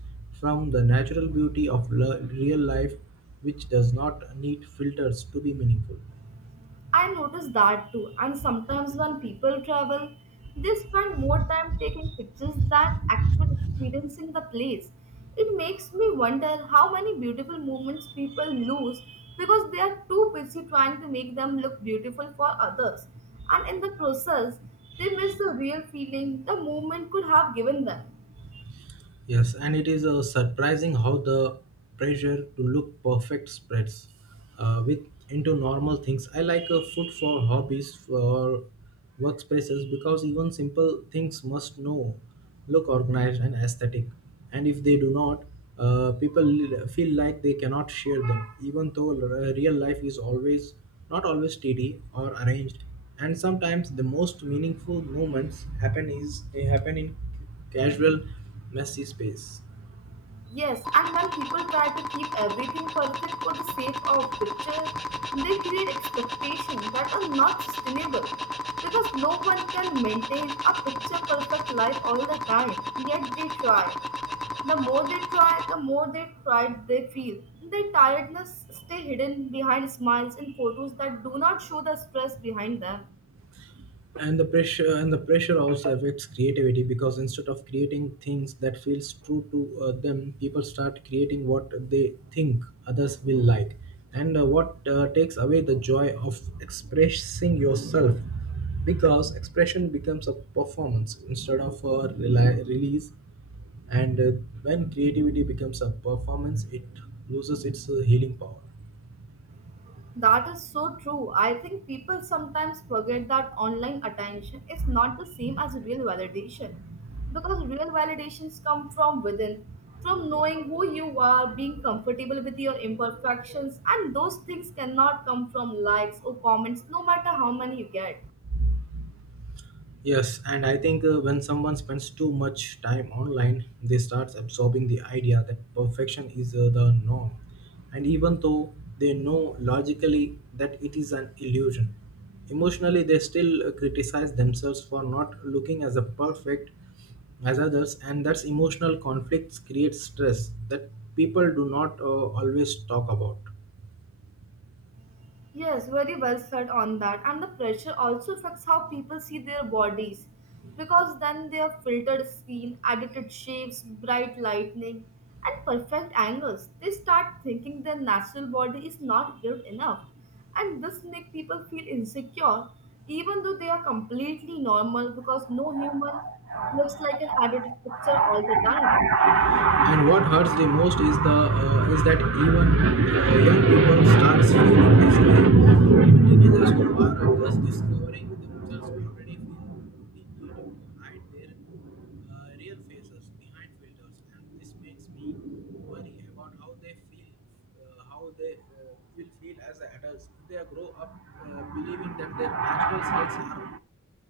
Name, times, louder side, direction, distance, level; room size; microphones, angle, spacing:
voice 1, 0.4-2.9 3.4-5.8 12.6-12.7 13.3-13.9 18.3-18.4 25.0-25.3 29.3-31.5 32.0-33.9 34.6-35.0 35.3-38.6 39.2-42.2 42.7-44.1 44.5-45.4 45.8-50.7 51.1-52.7 53.2-57.1 57.7-58.2 58.7-59.6 84.1-93.7 94.1-96.4 96.7-98.3 98.6-103.0 103.9-106.8 107.3-108.6 114.8-114.9 115.5-115.6 116.7-117.0 128.6-129.1 130.0-137.3 137.9-138.7 139.0-141.9 142.5-146.6 147.4-150.8 151.2-153.3 175.7-176.9 177.3-189.9 190.4-190.7 191.0-191.8 192.3-193.0 193.6-193.7 195.2-196.1 196.4-196.9 198.1-198.9 199.4-200.2 200.5-201.1 201.4-203.8, right 3 dB, 60° right, 0.6 m, -24 dB
voice 2, 6.9-10.1 10.6-14.8 15.4-23.0 23.4-24.6 25.0-28.1 28.5-28.6 60.5-64.9 65.3-68.3 68.8-74.0 74.6-83.0 110.2-116.8 117.3-119.6 120.0-128.2 155.5-160.2 160.8-165.0 165.4-170.0 170.5-172.7 173.1-176.2 176.7-177.7 178.1-178.9, right 5 dB, 30° right, 0.8 m, -27 dB
sound 1, 60.8-75.7, left 1 dB, ahead, 0.6 m, -33 dB
16.0 x 7.8 x 3.2 m
head